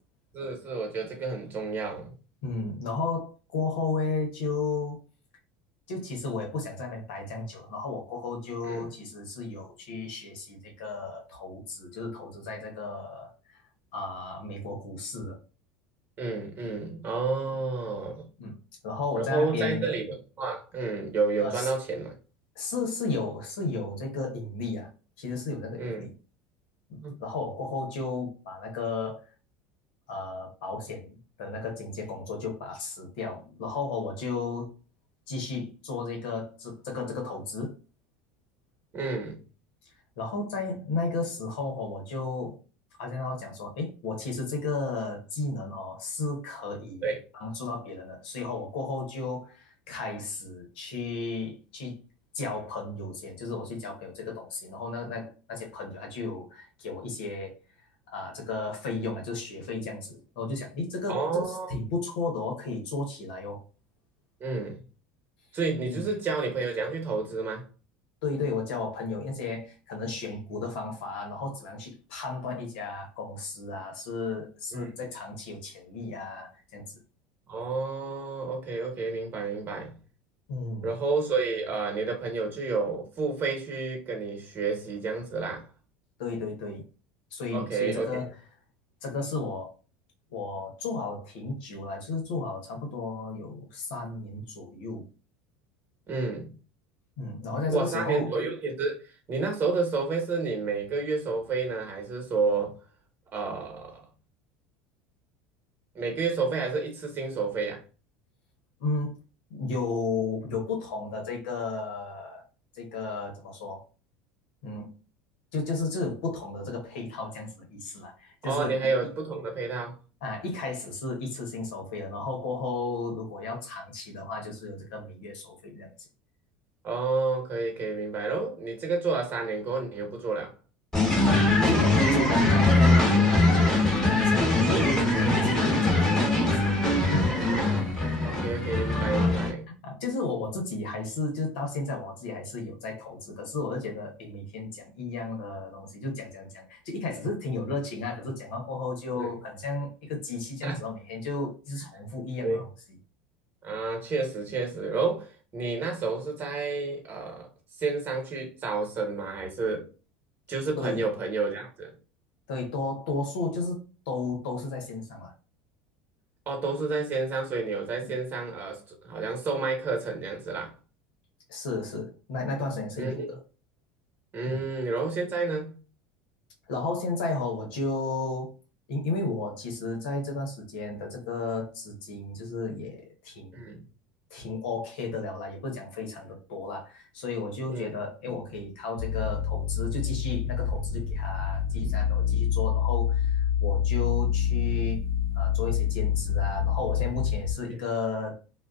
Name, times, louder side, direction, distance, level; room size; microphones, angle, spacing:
voice 1, 0.3-2.1 8.7-8.9 16.2-18.3 19.1-22.2 25.8-26.1 27.0-27.2 38.9-39.4 47.0-47.2 61.1-61.7 64.4-64.8 65.5-67.6 74.7-74.9 77.5-79.9 80.8-85.7 87.5-88.2 96.1-96.6 97.7-99.0 99.3-102.8 103.3-104.0 105.9-107.8 118.4-119.9 126.8-130.5 137.4-139.6 149.1-149.3 150.6-150.8 152.4-152.6 153.6-157.5 157.8-159.9 160.5-161.9 166.5-170.7 173.0-173.4 174.3-175.8 183.5-183.8 187.7-187.9, right 4 dB, 35° right, 1.1 m, -30 dB
voice 2, 2.4-5.0 5.9-13.6 13.9-15.4 18.4-18.6 18.8-19.9 21.4-21.7 22.6-24.9 25.2-26.1 26.9-29.2 30.1-34.7 35.3-37.7 40.2-42.6 43.0-47.0 47.3-52.0 52.3-57.5 58.1-63.6 65.8-66.1 68.2-77.0 80.5-80.9 86.2-86.8 87.3-88.3 89.0-89.7 90.3-95.0 97.2-98.3 108.8-109.2 109.5-112.4 112.7-113.8 114.6-114.9 115.5-118.9 120.2-125.9 131.7-136.5 136.8-137.3 139.2-139.4 139.7-152.7 160.8-161.0 162.5-165.3 168.0-168.1 171.5-173.4 174.5-174.6 176.7-178.5 178.9-183.6 184.3-195.0 195.3-198.4, left 3 dB, 75° left, 0.9 m, -34 dB
sound 1, 130.9-139.5, left 2 dB, 10° left, 1.1 m, -22 dB
sound 2, 189.0-197.5, left 9 dB, 75° right, 0.5 m, -27 dB
2.4 x 2.2 x 2.3 m
hypercardioid pair, 85°, 6 cm